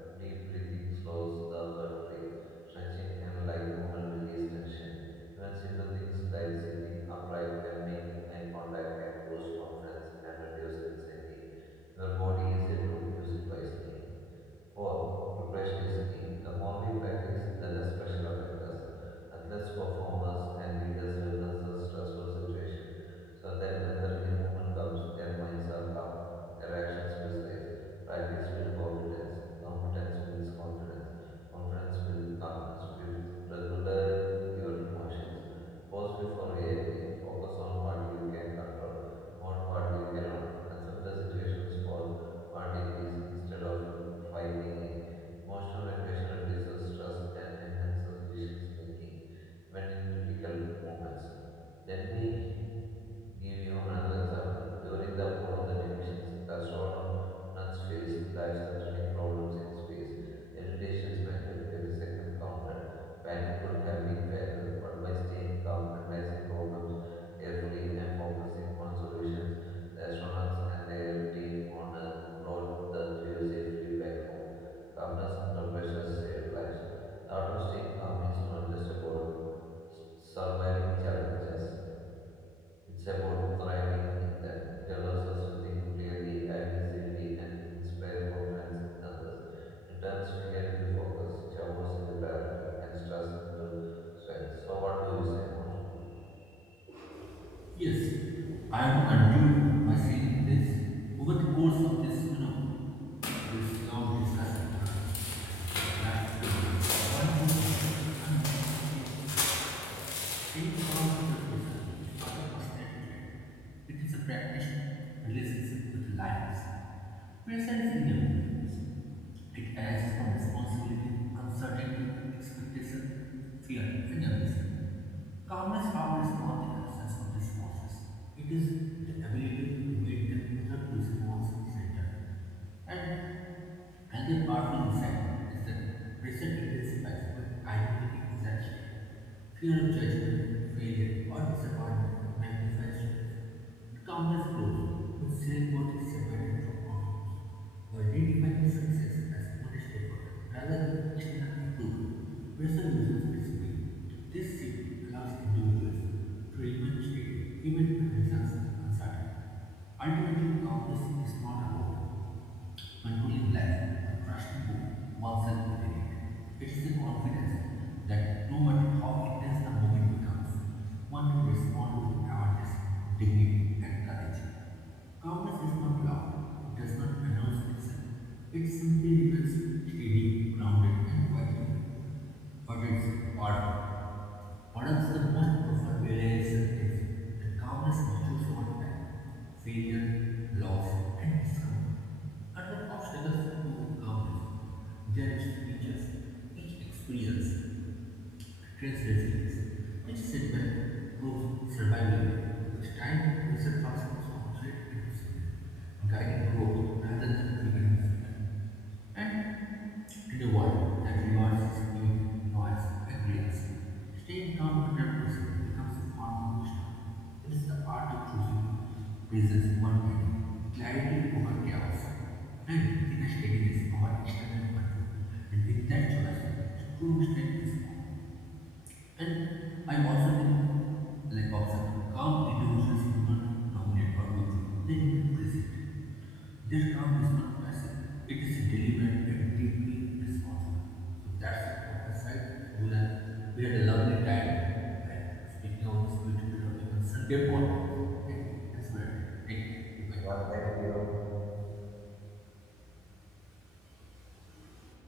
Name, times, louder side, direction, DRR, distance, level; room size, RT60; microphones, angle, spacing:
voice 1, 0.1-5.0 5.3-14.0 14.7-15.1 15.4-26.2 26.6-33.2 33.5-44.0 44.3-51.3 51.8-52.6 53.3-79.3 79.9-81.7 82.9-97.8 98.4-98.7 250.1-251.3, equal, 45° right, -6 dB, 0.8 m, -37 dB
voice 2, 97.5-102.6 103.5-105.0 105.4-105.6 105.8-109.6 110.4-113.2 113.8-114.7 115.2-116.7 117.1-118.8 119.1-123.2 123.6-124.7 125.5-128.0 128.3-128.7 129.0-132.1 132.9-133.1 134.1-135.8 136.2-138.8 139.5-143.3 143.9-144.8 145.2-147.4 147.9-152.1 152.6-153.8 154.1-159.3 159.7-187.0 187.4-189.0 189.4-192.1 192.5-240.9 241.2-244.6 244.9-250.2 251.7-251.8 252.4-252.5 253.5-254.9, equal, 5° right, -7 dB, 0.4 m, -32 dB
sound 1, 103.2-112.3, left 2 dB, 65° left, 0.5 m, -37 dB
3.3 x 2.0 x 4.1 m, 2.9 s
cardioid pair, 150°, 7 cm